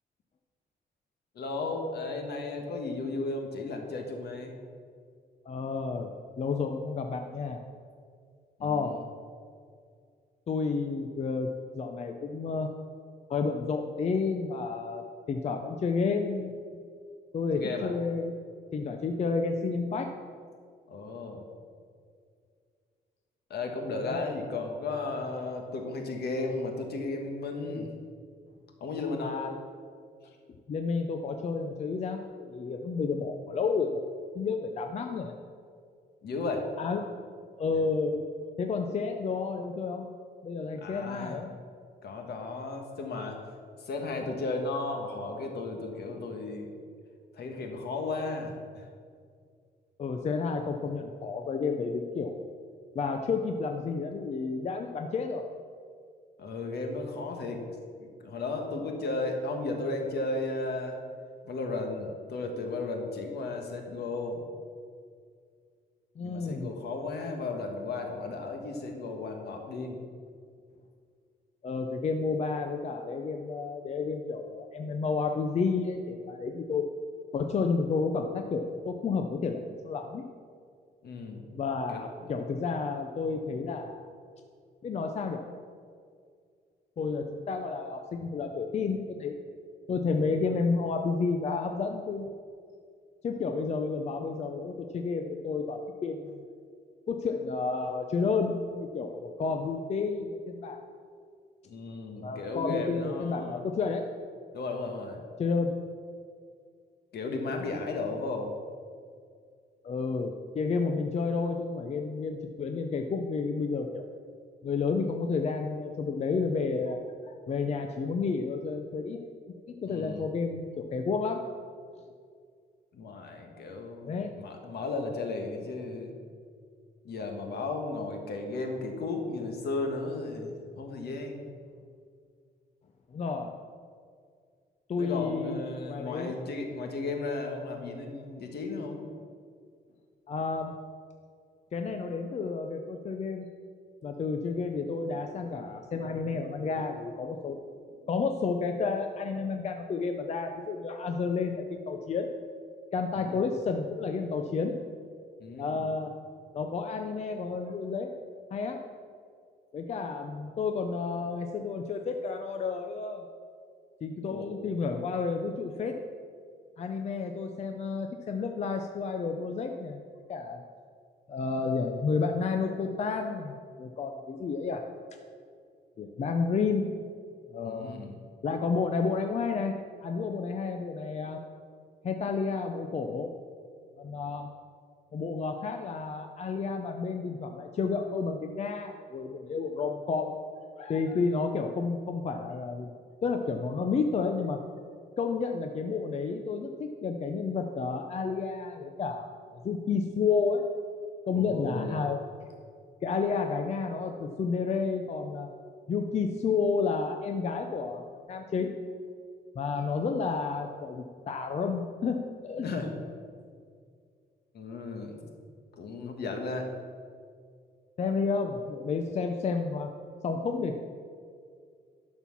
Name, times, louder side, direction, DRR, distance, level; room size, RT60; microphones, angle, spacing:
voice 1, 1.3-4.6 8.6-9.1 17.5-17.9 20.9-21.5 23.5-27.9 28.8-29.4 36.2-36.7 40.8-41.4 42.0-43.4 43.8-46.7 47.3-48.9 56.4-57.6 58.2-61.0 61.4-64.4 66.2-70.0 81.0-81.5 81.9-82.0 101.7-103.7 104.5-105.2 107.1-108.5 119.9-120.3 122.9-126.1 127.0-131.6 135.0-139.0 153.1-153.4 155.4-155.9 164.3-164.5 177.6-178.2 201.3-202.0 212.6-212.9 214.5-215.3 215.8-216.7, left 3 dB, 70° left, 3 dB, 1.4 m, -35 dB
voice 2, 5.5-6.1 6.4-7.6 8.6-8.9 10.5-11.5 11.8-12.7 13.3-16.6 17.3-18.4 18.7-20.1 24.1-24.2 29.2-29.6 30.7-34.0 34.4-35.4 36.8-37.0 37.6-38.2 38.6-40.1 40.4-41.5 50.0-52.4 52.9-55.5 66.2-66.7 71.6-76.8 77.3-80.2 81.5-84.1 84.8-85.4 87.0-89.3 89.9-92.3 93.2-96.4 97.1-100.8 102.2-104.0 105.4-105.8 109.8-114.0 114.6-119.2 119.8-121.4 124.0-124.3 133.1-133.5 134.9-135.6 135.9-136.3 140.3-140.7 141.7-143.5 144.0-147.6 148.1-152.3 152.9-154.7 155.6-156.1 156.5-158.1 158.5-158.8 159.7-163.2 164.0-165.9 166.8-170.0 170.3-170.6 171.3-174.8 176.0-176.9 177.5-177.9 178.4-179.7 180.0-181.4 182.0-183.3 184.0-184.5 185.1-190.3 190.8-192.9 193.2-194.6 195.2-199.3 199.6-200.6 201.3-202.2 203.0-205.5 205.9-208.0 208.3-208.7 209.6-212.2 212.4-212.7 218.0-219.9 220.2-220.8, left 4 dB, 40° left, 4 dB, 0.5 m, -31 dB
11.5 x 4.4 x 7.1 m, 2.1 s
wide cardioid pair, 170°, 17 cm